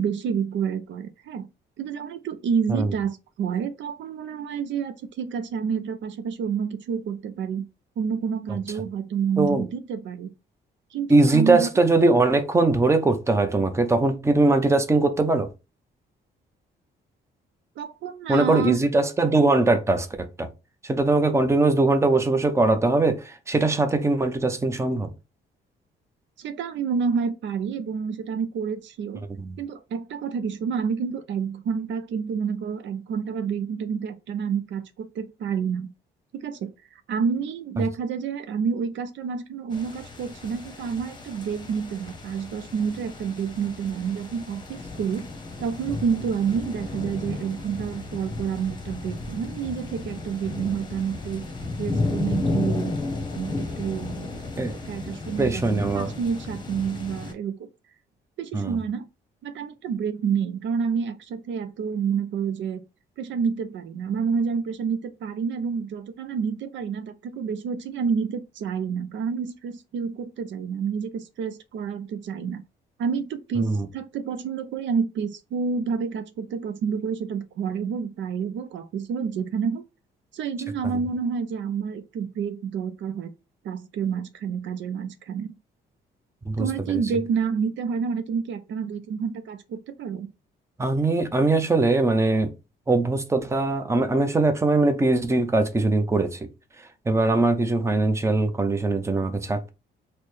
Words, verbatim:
বেশি রিকোয়ার করে, হ্যাঁ। কিন্তু যখন একটু ইজি হুম। টাস্ক হয় তখন মনে হয় যে আচ্ছা ঠিক আছে, আমি এটার পাশাপাশি অন্য কিছুও করতে পারি, অন্য কোনো আচ্ছা, কাজেও হয়তো তো মনোযোগ দিতে পারি। কিন্তু ইজি আমার টাস্কটা যদি অনেকক্ষণ ধরে করতে হয় তোমাকে, তখন কি তুমি মাল্টিটাস্কিং করতে পারো? তখন মনে করো আহ ইজি টাস্কটা দু ঘন্টার টাস্ক একটা, সেটা তোমাকে কন্টিনিউয়াস দু ঘন্টা বসে বসে করাতে হবে, সেটার সাথে কি মাল্টিটাস্কিং সম্ভব? সেটা আমি মনে হয় পারি, এবং সেটা আমি করেছিও। হুম। কিন্তু একটা কথা কি শোনো, আমি কিন্তু এক ঘন্টা কিন্তু মনে করো এক ঘন্টা বা দুই ঘন্টা কিন্তু একটানা আমি কাজ করতে পারি না, ঠিক আছে। আমি দেখা যায় যে আমি ওই কাজটার মাঝখানে অন্য কাজ করছি না, কিন্তু আমার একটা ব্রেক নিতে হয়, পাঁচ দশ মিনিটের একটা ব্রেক নিতে হয়। আমি যখন অফিস করি তখনও কিন্তু আমি দেখা যায় যে এক ঘন্টা পর পর আমি একটা ব্রেক, মানে নিজে থেকে একটা ব্রেক নিই, হয়তো আমি একটু রেস্টরুমে গিয়ে আহ, একটু একা একা সময় ফ্রেশ হয়ে কাটালাম, নেওয়া। পাঁচ মিনিট সাত মিনিট বা এরকম, বেশি হুম। সময় না। বাট আমি একটা ব্রেক নেই, কারণ আমি একসাথে এত মনে করো যে প্রেশার নিতে পারি না। আমার মনে হয় যে আমি প্রেশার নিতে পারি না, এবং যতটা না নিতে পারি না তার থেকেও বেশি হচ্ছে কি আমি নিতে চাই না, কারণ আমি স্ট্রেস ফিল করতে চাই না, আমি নিজেকে স্ট্রেসড করাতে চাই না। আমি একটু পিস হুম। থাকতে পছন্দ করি, আমি পিসফুল ভাবে কাজ করতে পছন্দ করি, সেটা ঘরে হোক, বাইরে হোক, অফিসে হোক, যেখানে হোক। তো এই জন্য আমার সেখানে মনে হয় যে আমার একটু ব্রেক দরকার হয় টাস্কের মাঝখানে, কাজের মাঝখানে। তোমার বুঝতে কি পেরেছি। ব্রেক না নিতে হয় না? মানে তুমি কি একটানা দুই তিন ঘন্টা কাজ করতে পারো? আমি আমি আসলে মানে অভ্যস্ততা, আমি আমি আসলে একসময় মানে পিএইচডির কাজ কিছুদিন করেছি। এবার আমার কিছু ফাইন্যান্সিয়াল কন্ডিশনের জন্য আমাকে ছাড়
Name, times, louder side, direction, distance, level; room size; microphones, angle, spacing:
voice 1, 0.0-1.5 1.8-7.7 8.0-10.3 10.9-11.7 17.8-18.8 26.4-29.3 29.6-35.9 36.3-45.3 45.6-51.5 51.8-52.9 53.4-54.3 54.9-57.7 58.4-59.1 59.4-62.8 63.2-72.6 73.0-79.8 80.3-83.3 83.6-85.5 86.6-90.3, right 6 dB, 70° right, 0.5 m, -29 dB
voice 2, 11.1-15.5 18.3-20.5 20.8-25.1 29.4-29.6 54.6-54.8 55.4-56.1 58.5-58.8 73.6-73.9 86.5-87.0 90.8-92.5 92.9-96.4 97.1-99.7, right 2 dB, 15° right, 0.6 m, -21 dB
sound 1, 39.7-57.3, left 3 dB, 20° left, 0.9 m, -33 dB
4.2 x 2.1 x 3.2 m
cardioid pair, 90°, 20 cm